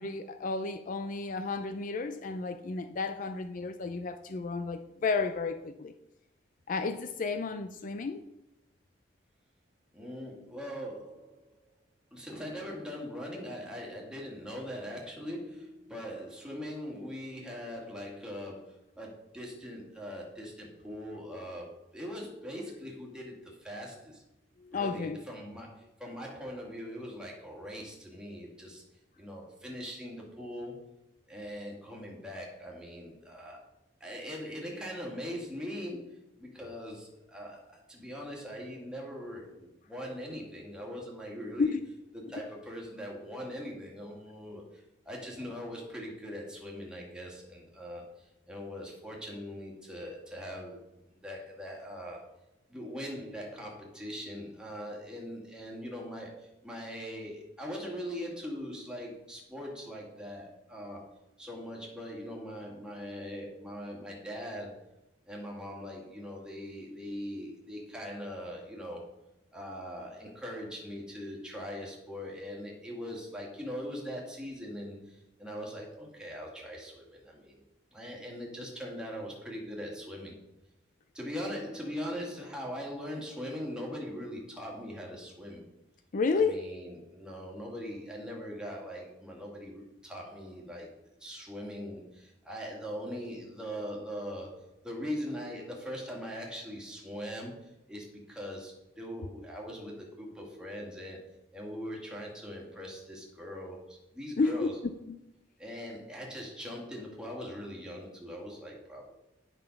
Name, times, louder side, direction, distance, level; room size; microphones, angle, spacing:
voice 1, 0.0-5.9 6.7-8.2 24.6-25.2 41.6-41.8 86.1-86.6 104.4-104.7 105.1-105.2, left 4 dB, 45° left, 0.4 m, -32 dB
voice 2, 9.9-11.6 12.1-24.2 24.7-28.8 29.2-30.9 31.3-33.6 34.0-41.7 42.1-52.3 52.7-61.1 61.4-64.8 65.3-69.1 69.5-77.6 77.9-80.4 81.1-85.6 86.3-90.9 91.2-101.2 101.5-104.8 105.6-109.1, equal, 5° right, 2.1 m, -41 dB
9.2 x 5.7 x 5.3 m
head